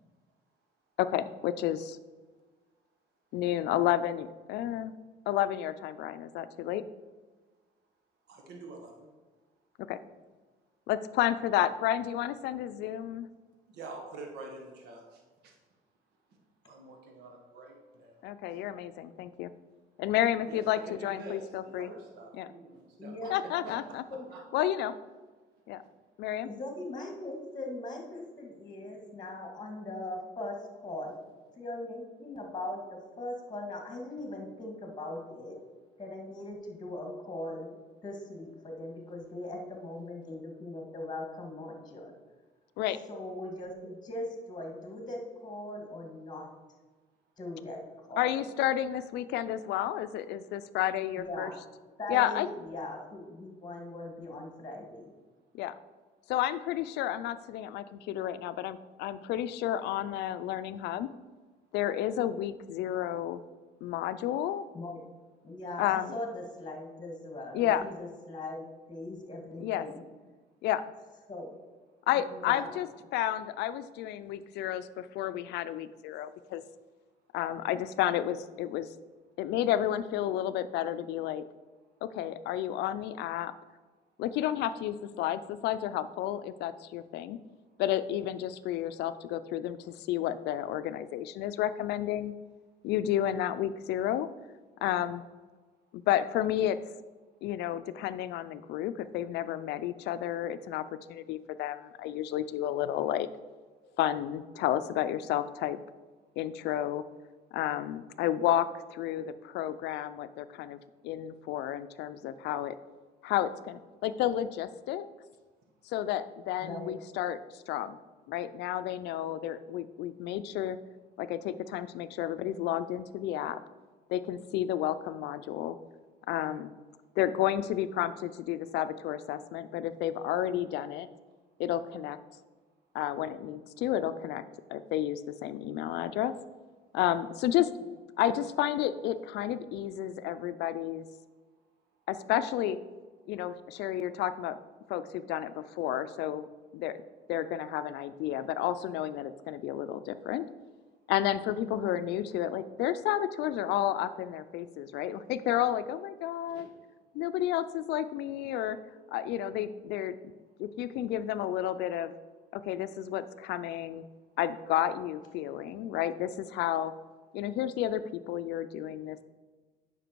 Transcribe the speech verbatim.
Okay, which is noon, eleven, uh, eleven your time, Brian. Is that too late? I can do eleven. Okay, let's plan for that. Brian, do you want to send a Zoom? Yeah, I'll put it right in the chat. I'm working on it right now. Okay, you're amazing. Thank you. And Miriam, if you'd like to join, please feel free. Yeah. Well, you know. Yeah. Miriam? Zoe, my question, my question is now on the first call. So you're mentioning about the first call. Now, I didn't even think about it, that I needed to do a call this week for them because they, at the moment, they're looking at the welcome module. Right. So would you suggest, do I do that call or not do that call? Are you starting this weekend as well? Is it is this Friday your yeah. first? Friday, yeah. I, yeah, week one will be on Friday. Yeah. So I'm pretty sure, I'm not sitting at my computer right now, but I'm I'm pretty sure on the Learning Hub, there is a week zero module. Yeah, um, I saw the slides as well. Yeah. The slide based everything. Yes. Yeah. So I yeah. I've just found, I was doing week zeros before we had a week zero because um, I just found it was, it was, it made everyone feel a little bit better to be like, okay, are you on the app? Like, you don't have to use the slides. The slides are helpful if that's your thing, but it, even just for yourself to go through them to see what the organization is recommending you do in that week zero. Um, but for me, it's, you know, depending on the group, if they've never met each other, it's an opportunity for them. I usually do a little like fun, tell us about yourself type intro. Um, I walk through the program, what they're kind of in for in terms of how it how it's going to, like the logistics, so that then right. we start strong. Right now they know they're, we, we've made sure, like I take the time to make sure everybody's logged into the app. They can see the welcome module. Um, they're going to be prompted to do the saboteur assessment, but if they've already done it, it'll connect uh, when it needs to. It'll connect if they use the same email address. Um, so just, I just find it, it kind of eases everybody's, especially, you know, Sherry, you're talking about folks who've done it before, so they're they're going to have an idea, but also knowing that it's going to be a little different. And then for people who are new to it, like their saboteurs are all up in their faces, right? Like they're all like, oh my God, nobody else is like me, or uh, you know, they they're if you can give them a little bit of, okay, this is what's coming, I've got you feeling, right? This is how, you know, here's the other people you're doing this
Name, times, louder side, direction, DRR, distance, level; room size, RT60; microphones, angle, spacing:
voice 1, 1.0-2.0 3.3-4.9 5.3-6.8 9.9-10.0 10.9-13.3 18.2-19.5 20.0-21.9 22.3-22.5 23.3-24.0 24.5-24.9 25.7-25.8 26.2-26.5 42.8-43.0 48.2-51.5 52.1-52.5 55.5-55.7 56.3-61.1 61.7-63.4 63.8-64.7 65.8-66.2 67.5-67.8 69.6-69.8 70.6-70.8 72.1-72.9 73.1-74.8 75.2-75.9 76.1-76.3 76.5-76.6 77.3-78.9 79.4-81.4 82.0-83.5 84.2-87.4 87.8-92.3 92.8-94.3 94.8-95.2 95.9-96.8 97.4-103.3 104.0-105.8 106.4-107.0 107.5-110.8 111.0-112.8 113.2-115.1 115.9-118.0 118.3-120.8 121.2-123.6 124.1-125.8 126.3-126.7 127.2-131.1 131.6-132.2 132.9-134.4 134.7-136.3 136.9-137.7 138.2-141.1 142.1-142.8 143.3-144.6 144.9-146.5 146.7-147.0 147.3-150.5 151.1-156.7 157.1-158.8 159.1-160.2 160.6-162.1 162.5-164.0 164.4-166.9 167.3-169.2, left 12 dB, 80° left, 13 dB, 0.5 m, -31 dB
voice 2, 8.3-9.1 13.7-15.5 16.6-18.6 20.5-23.7 24.1-24.4 156.5-156.7, right 2 dB, 80° right, 2 dB, 1.4 m, -46 dB
voice 3, 23.0-23.4 24.1-24.3 26.4-30.6 30.8-31.1 31.6-35.6 36.0-37.8 38.0-42.1 43.1-46.5 47.4-47.8 48.1-48.5 51.2-51.5 52.0-55.1 64.7-65.0 65.4-70.0 71.3-71.5 72.1-72.8 116.6-116.9, left 1 dB, 25° left, 2 dB, 2.1 m, -40 dB
9.1 x 5.9 x 4.6 m, 1.3 s
cardioid pair, 110°, 17 cm